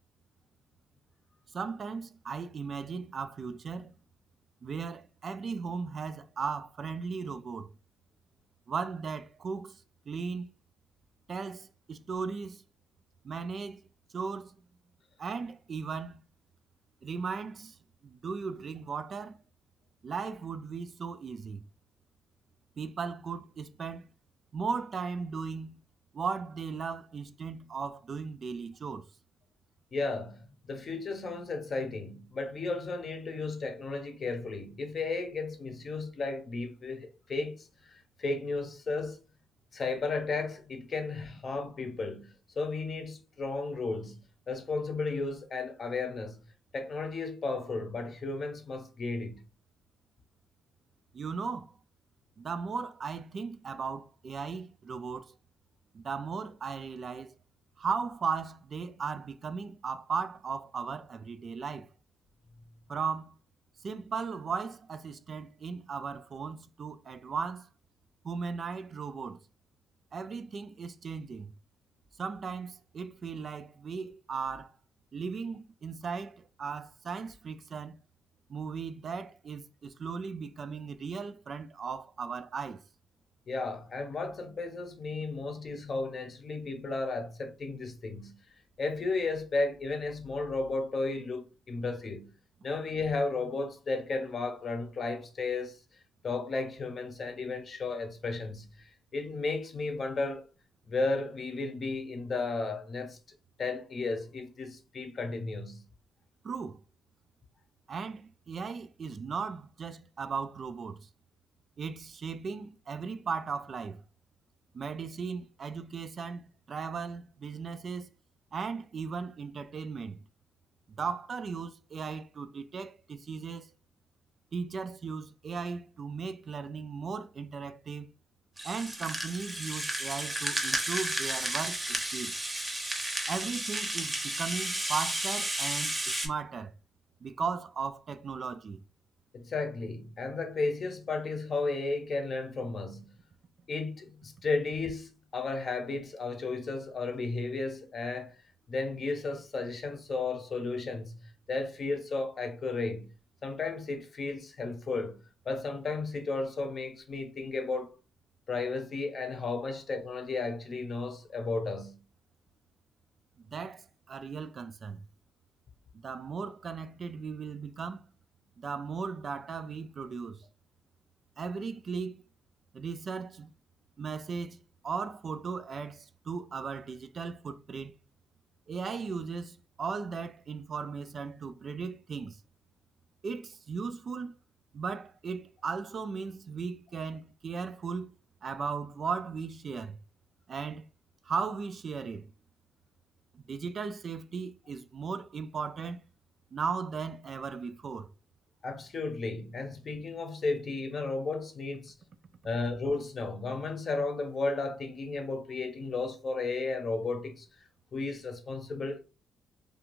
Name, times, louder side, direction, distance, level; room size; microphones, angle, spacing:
voice 1, 1.5-3.9 4.6-7.7 8.7-10.5 11.3-12.6 13.2-13.8 14.1-14.5 15.2-16.2 17.0-17.8 18.0-19.4 20.0-21.7 22.8-24.1 24.5-25.8 26.1-29.1 51.1-51.8 52.4-55.3 55.9-57.3 57.8-61.9 62.9-63.4 63.8-67.7 68.2-69.4 70.1-71.5 72.2-74.7 75.1-78.0 78.5-82.8 106.4-106.8 107.9-111.1 111.8-114.0 114.7-118.1 118.5-120.2 120.9-123.7 124.5-128.1 128.6-132.4 133.3-136.7 137.2-138.8 163.4-165.0 166.0-168.0 168.6-170.4 171.4-172.2 172.7-173.5 174.0-177.9 178.7-182.4 183.2-184.3 184.7-188.1 188.4-190.0 190.5-190.8 191.3-192.2 193.3-196.1 196.5-198.1, right 5 dB, 45° right, 0.3 m, -37 dB
voice 2, 29.9-39.2 39.7-46.4 46.7-49.4 83.5-88.4 88.8-92.3 92.6-95.8 96.2-100.4 100.9-103.2 103.6-105.8 139.3-143.1 143.7-148.4 148.7-151.2 151.5-153.1 153.4-155.2 155.5-157.9 158.5-162.0 198.6-201.9 202.4-207.5 207.9-209.0, left 3 dB, 45° left, 0.7 m, -34 dB
Rattle (instrument), 128.6-136.3, right 1 dB, 15° right, 0.7 m, -33 dB
2.5 x 2.3 x 2.9 m
cardioid pair, 90°, 0 cm